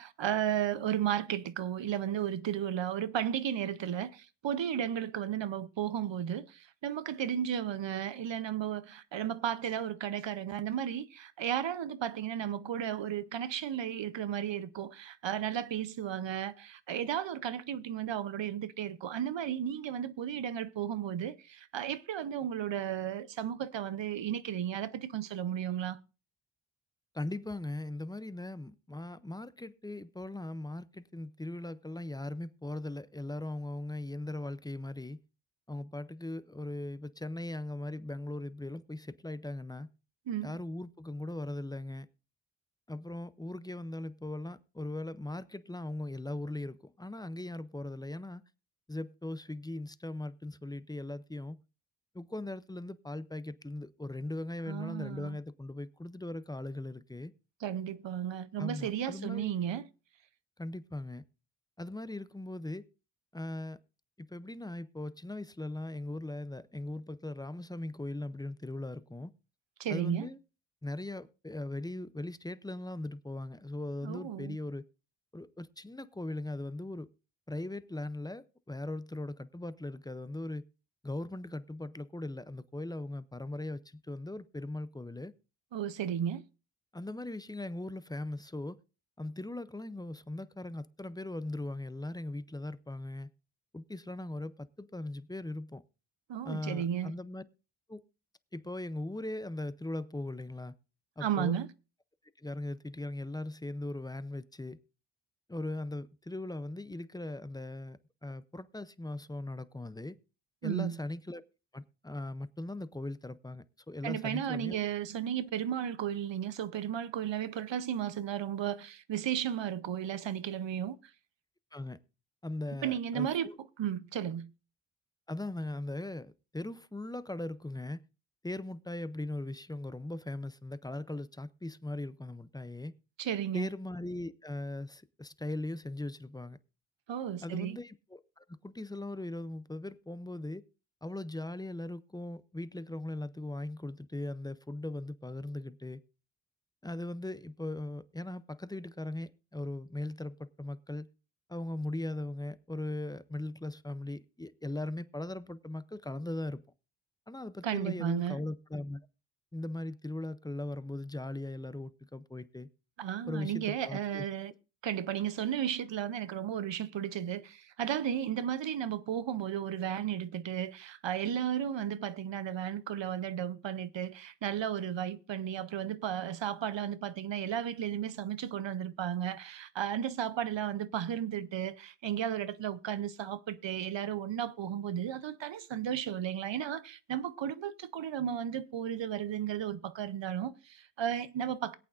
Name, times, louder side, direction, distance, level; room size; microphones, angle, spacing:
voice 1, 0.0-26.0 40.3-40.6 54.7-55.4 57.6-59.9 69.8-70.3 74.0-74.6 85.7-86.4 96.3-97.1 101.2-101.7 110.6-111.0 114.0-121.0 122.8-124.5 133.2-133.7 137.1-137.8 157.6-158.4 163.0-164.5 164.8-191.8, right 9 dB, 75° right, 0.7 m, -34 dB
voice 2, 27.1-35.2 35.7-39.9 40.4-42.1 42.9-48.4 48.9-51.6 52.1-57.3 58.6-59.6 60.6-61.2 61.8-62.8 63.3-63.8 64.2-69.3 69.9-70.4 70.8-74.8 75.3-77.1 77.5-80.6 81.0-85.3 86.9-88.8 89.2-93.3 93.7-95.8 96.4-97.4 97.9-98.0 98.5-100.7 101.2-101.6 102.4-104.8 105.5-110.2 110.6-111.4 111.7-114.8 121.7-122.0 122.4-123.6 125.3-128.0 128.4-132.9 133.5-136.6 137.4-140.6 141.0-146.0 146.8-151.1 151.5-156.6 157.3-159.0 159.5-162.7 163.3-164.2, left 2 dB, 10° left, 0.5 m, -39 dB
22.0 x 8.4 x 2.5 m
wide cardioid pair, 85°, 44 cm